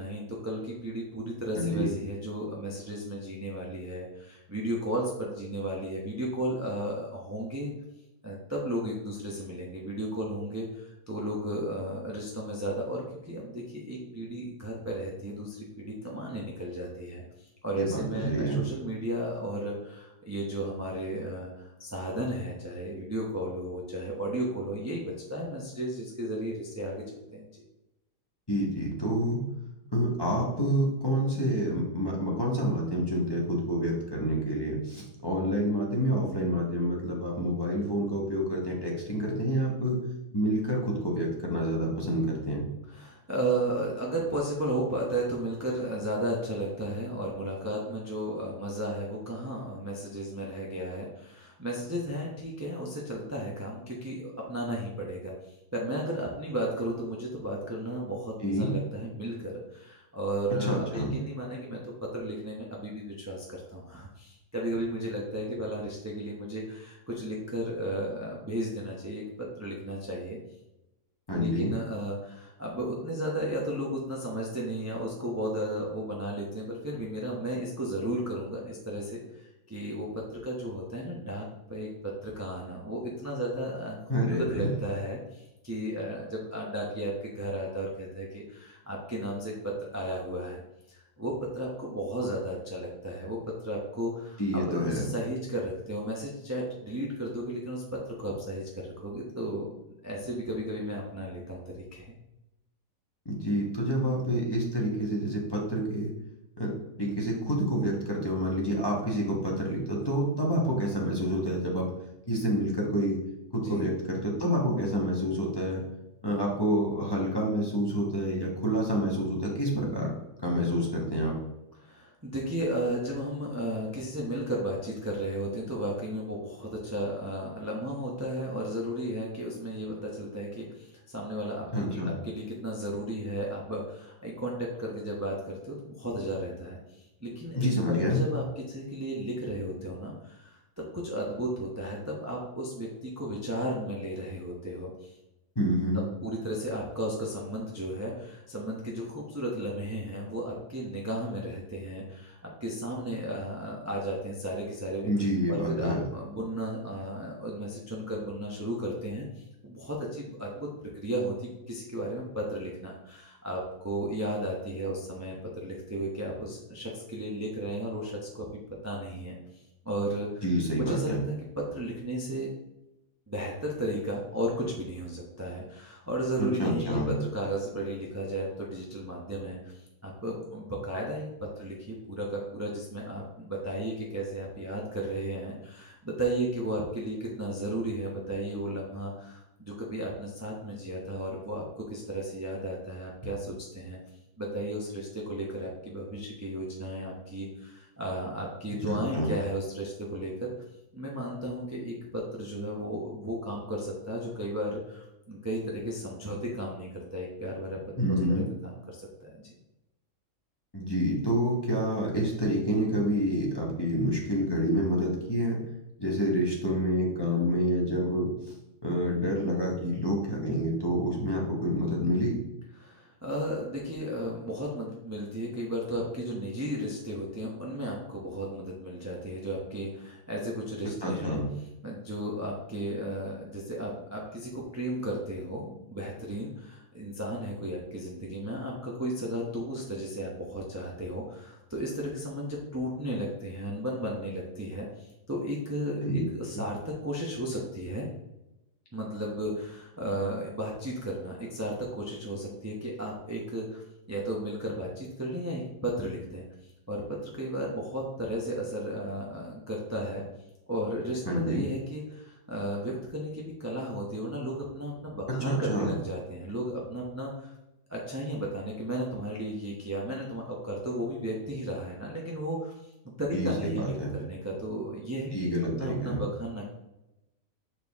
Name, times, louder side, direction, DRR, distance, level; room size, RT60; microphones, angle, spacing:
voice 1, 0.0-7.7 8.2-27.6 42.9-55.3 55.7-70.4 71.4-84.0 84.3-90.6 90.9-101.6 101.9-102.2 113.5-113.9 121.8-136.8 137.2-137.7 138.1-145.1 145.9-155.1 155.5-169.4 169.8-170.4 170.7-172.5 173.3-179.7 180.0-194.0 194.4-200.5 200.9-207.8 208.1-208.2 208.6-209.0 209.2-209.5 222.8-231.4 231.8-248.1 248.9-256.4 256.9-260.2 260.7-267.5 267.9-272.7 273.2-276.6, right 1 dB, 15° right, -3 dB, 0.8 m, -34 dB
voice 2, 1.5-1.9 17.8-18.6 28.5-29.4 29.9-40.0 40.3-42.7 58.4-58.7 60.6-61.1 71.3-71.7 84.1-84.7 94.4-95.1 103.2-106.1 106.6-106.7 107.0-111.9 112.3-113.2 113.5-115.8 116.2-120.1 120.4-121.3 131.7-132.1 137.5-138.2 145.5-146.0 155.1-156.0 170.4-171.2 176.4-177.1 198.9-199.3 208.0-208.5 210.7-215.6 216.0-218.3 218.8-222.4 231.0-231.4 246.0-246.2 246.5-246.6 261.2-261.6 265.4-266.0 273.3-274.1 275.3-276.2, equal, 20° left, -3 dB, 1.2 m, -28 dB
7.0 x 4.5 x 3.5 m, 0.91 s
omnidirectional pair, 1.5 m